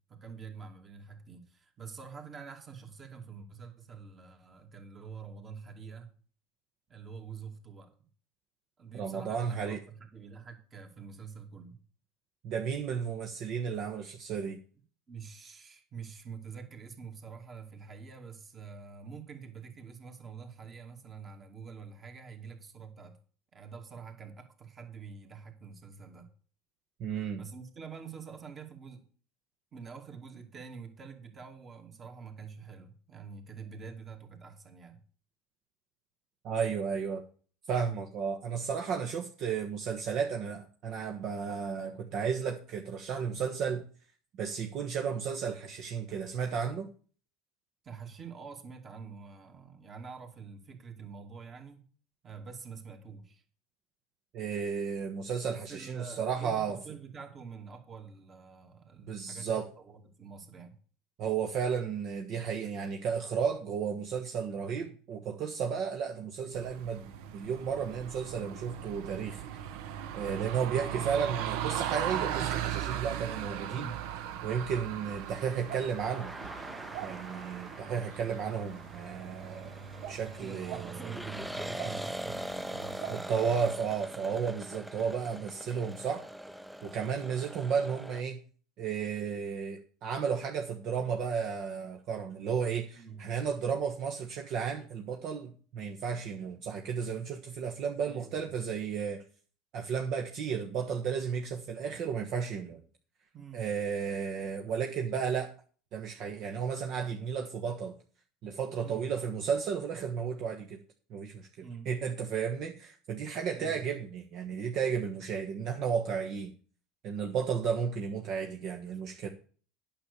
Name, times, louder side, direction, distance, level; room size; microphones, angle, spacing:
voice 1, 0.0-6.1 6.9-7.9 8.8-11.8 15.1-23.2 23.5-26.3 27.4-29.0 29.7-35.0 47.8-51.9 52.2-53.4 55.4-60.8 73.7-74.3 80.4-83.8 84.3-84.6 92.9-93.2 98.0-98.5 103.3-103.6 108.8-109.1 111.6-111.9 113.6-113.8, right 5 dB, 35° right, 2.5 m, -46 dB
voice 2, 8.9-9.8 12.4-14.6 27.0-27.4 36.4-37.2 37.7-43.8 44.4-46.9 54.3-56.8 59.1-59.7 61.2-67.1 67.3-69.4 70.1-73.9 74.4-76.3 77.0-81.2 83.1-86.2 86.8-88.4 88.8-99.2 99.7-102.8 103.5-105.5 105.9-107.9 108.4-110.8 111.1-111.5 111.8-116.5 117.0-119.3, right 6 dB, 55° right, 1.3 m, -33 dB
sound 1, 66.5-83.1, right 10 dB, 70° right, 1.0 m, -39 dB
sound 2, 74.8-88.2, right 1 dB, 5° right, 0.6 m, -43 dB
8.8 x 6.9 x 6.9 m
supercardioid pair, 95°, 0 cm